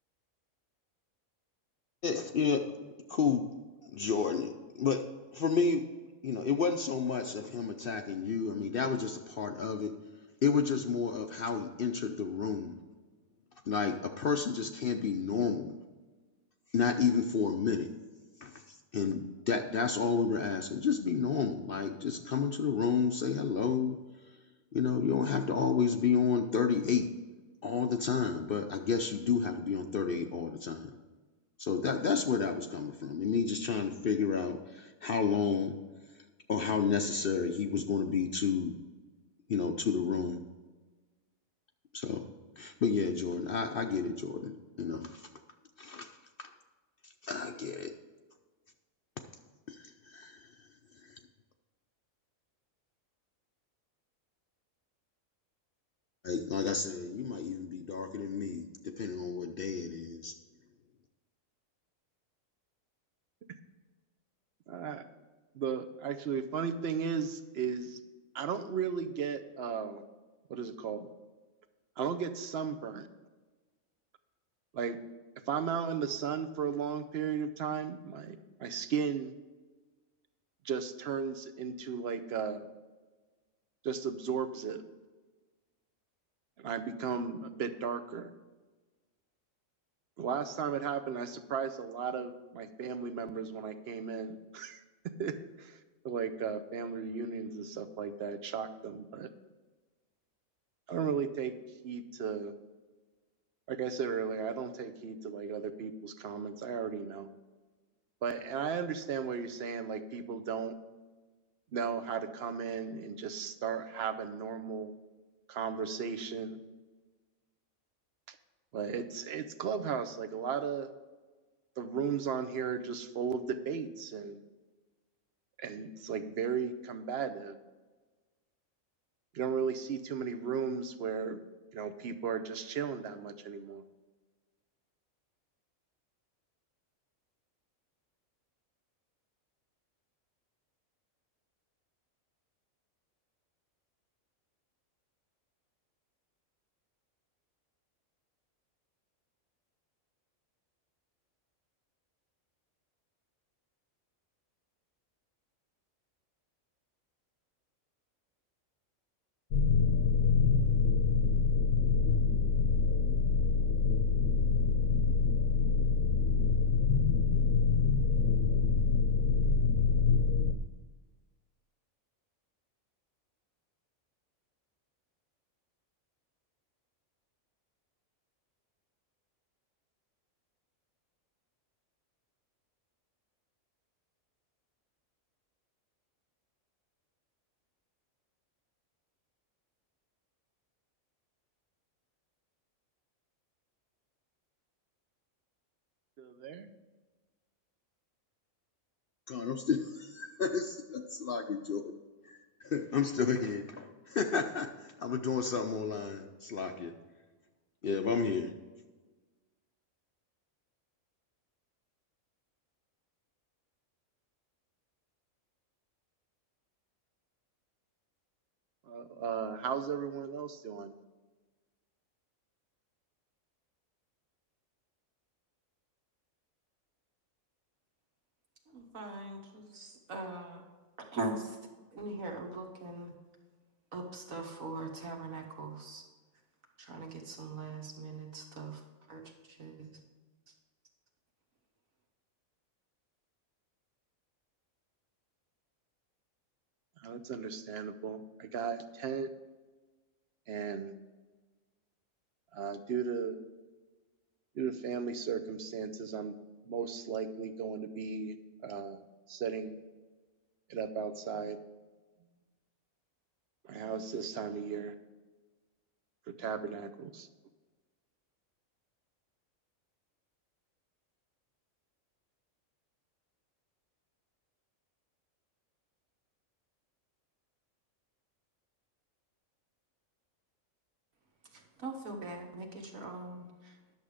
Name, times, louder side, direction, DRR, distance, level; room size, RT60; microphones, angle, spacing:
voice 1, 2.0-2.8 3.1-3.5 3.9-5.9 6.2-10.0 10.4-12.8 13.7-15.8 16.7-17.9 18.4-24.0 24.7-27.2 27.6-31.0 31.6-35.8 36.5-38.8 39.5-40.4 41.9-42.3 42.6-45.3 45.8-46.1 46.4-46.5 47.2-47.9 49.7-50.4 56.2-60.3 199.3-201.9 202.3-202.4 202.6-206.9 207.8-208.5, left 6 dB, 55° left, 6 dB, 0.7 m, -31 dB
voice 2, 64.7-65.1 65.5-68.0 68.3-70.0 70.5-71.1 72.0-73.1 74.7-75.0 75.5-79.3 80.6-82.7 83.8-84.8 86.6-88.3 90.2-94.8 95.2-95.8 96.0-99.3 100.9-101.5 101.8-102.5 103.7-107.3 108.2-110.7 111.7-114.9 115.5-116.6 118.3-118.4 118.7-120.9 121.8-124.4 125.6-127.6 129.3-131.4 131.7-133.8 196.2-196.7 218.9-221.0 247.0-249.3 250.5-250.9 252.5-253.4 254.5-256.3 256.6-258.4 258.6-259.8 260.7-261.6 263.6-264.9 266.3-267.3, right 6 dB, 55° right, 11 dB, 0.9 m, -35 dB
sound 1, 159.5-170.5, left 5 dB, 70° left, 1.2 m, -26 dB
voice 3, 228.7-230.6 231.0-231.6 231.9-233.1 233.9-236.0 236.8-238.8 239.1-239.2 239.6-240.0 281.8-283.5, right 2 dB, 80° right, 2 dB, 1.9 m, -41 dB
11.0 x 6.9 x 4.9 m, 1.3 s
omnidirectional pair, 1.4 m